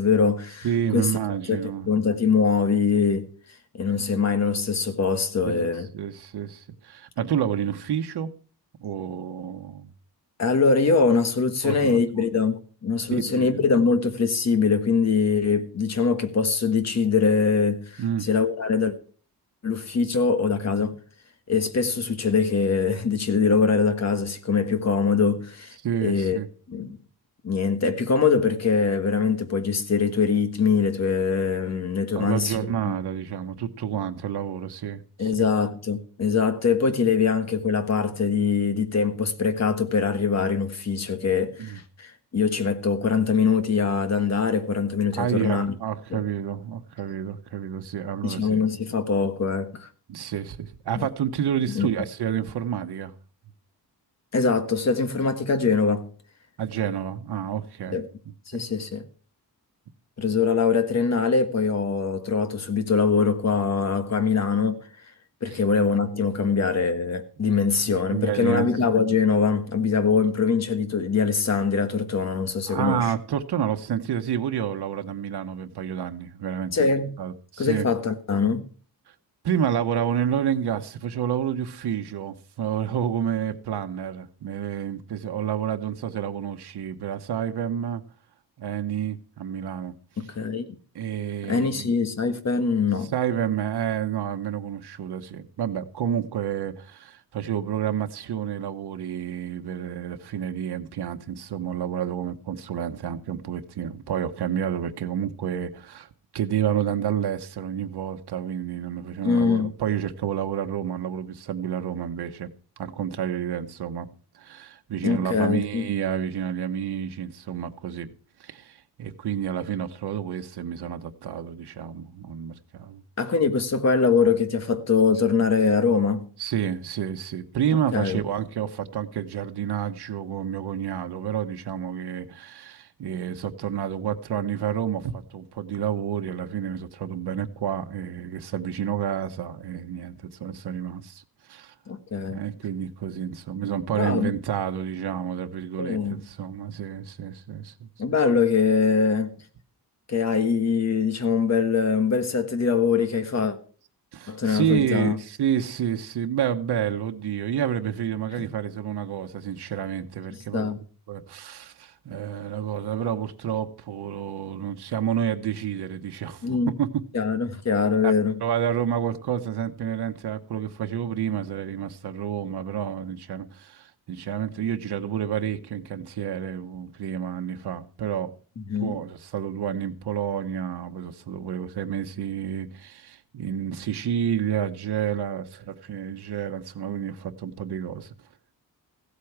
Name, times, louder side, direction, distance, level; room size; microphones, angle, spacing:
voice 1, 0.0-1.1 1.5-3.3 3.7-5.9 10.4-18.9 19.6-21.0 21.5-25.8 26.0-26.4 26.7-27.0 27.4-32.6 35.2-45.7 46.1-46.2 48.2-49.9 51.0-51.1 51.7-51.9 54.3-56.1 57.9-58.1 58.5-59.0 60.2-64.8 65.4-73.1 76.7-77.1 77.6-78.6 90.2-90.6 91.5-93.1 109.2-109.7 115.0-115.9 123.2-126.3 127.7-128.2 141.9-142.4 143.9-144.3 145.8-146.2 148.0-149.3 150.1-153.6 154.3-155.2 158.4-158.5 160.5-160.8 166.4-166.7 167.1-168.3 178.6-179.0, left 5 dB, 40° left, 1.5 m, -23 dB
voice 2, 0.6-1.9 5.4-8.3 8.8-9.9 11.6-12.3 13.1-13.7 18.0-18.3 25.8-26.5 32.1-35.5 41.6-41.8 45.2-48.6 50.1-53.1 56.6-58.0 58.5-58.7 65.5-65.6 68.1-68.7 72.7-76.8 77.2-77.8 79.4-88.0 88.6-89.9 90.9-91.9 93.1-106.1 106.3-112.5 112.8-114.1 114.3-118.1 118.4-123.0 126.4-141.2 141.5-141.7 142.3-147.9 154.1-160.7 161.1-166.9 168.0-168.1 168.4-178.3 178.8-188.1, right 9 dB, 80° right, 1.1 m, -29 dB
15.5 x 8.3 x 5.9 m
wide cardioid pair, 175°, 39 cm